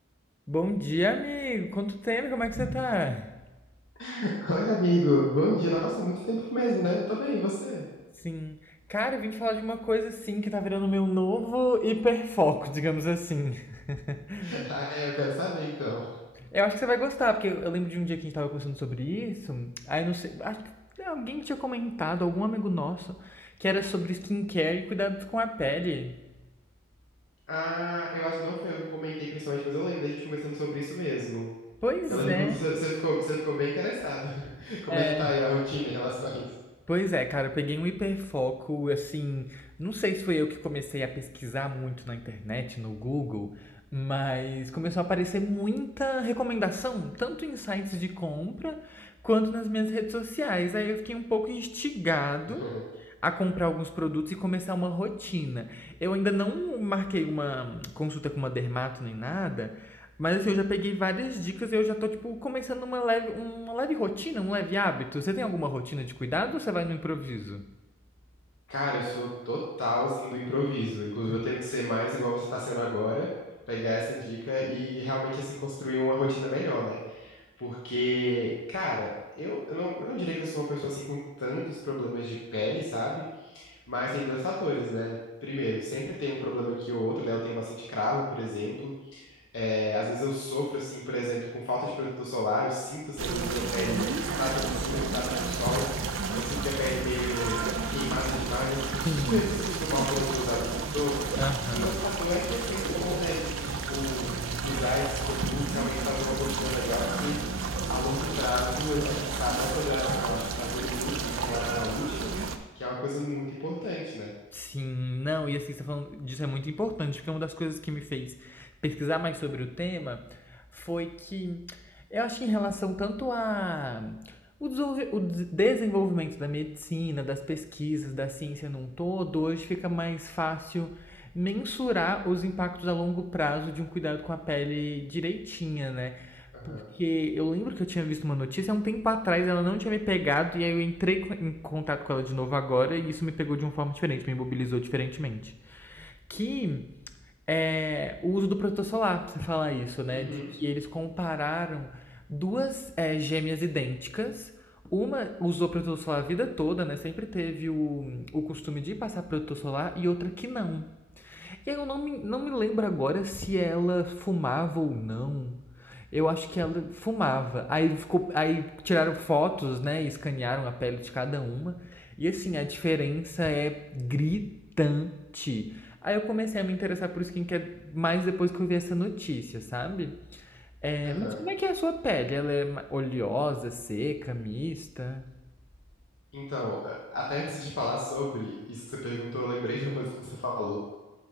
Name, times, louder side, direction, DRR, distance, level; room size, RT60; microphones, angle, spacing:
voice 1, 0.5-3.3 8.2-14.6 16.4-20.7 21.0-26.2 31.8-32.6 34.9-35.3 36.9-52.6 53.2-67.7 71.3-71.4 99.0-99.4 101.4-101.9 114.5-146.9 147.5-154.5 154.8-160.9 161.2-185.3, left 1 dB, 10° left, 9 dB, 0.3 m, -30 dB
voice 2, 4.0-7.8 14.4-16.2 27.5-31.5 32.1-36.5 52.6-52.8 68.7-73.3 73.7-85.2 85.4-94.1 94.4-97.6 97.9-104.3 104.6-107.6 107.9-114.3 136.5-136.9 150.1-150.5 181.0-181.4 186.3-190.8, left 1 dB, 70° left, -3 dB, 1.2 m, -31 dB
sound 1, 93.2-112.6, right 4 dB, 80° right, 0.6 m, -31 dB
8.8 x 8.3 x 3.8 m, 1.1 s
head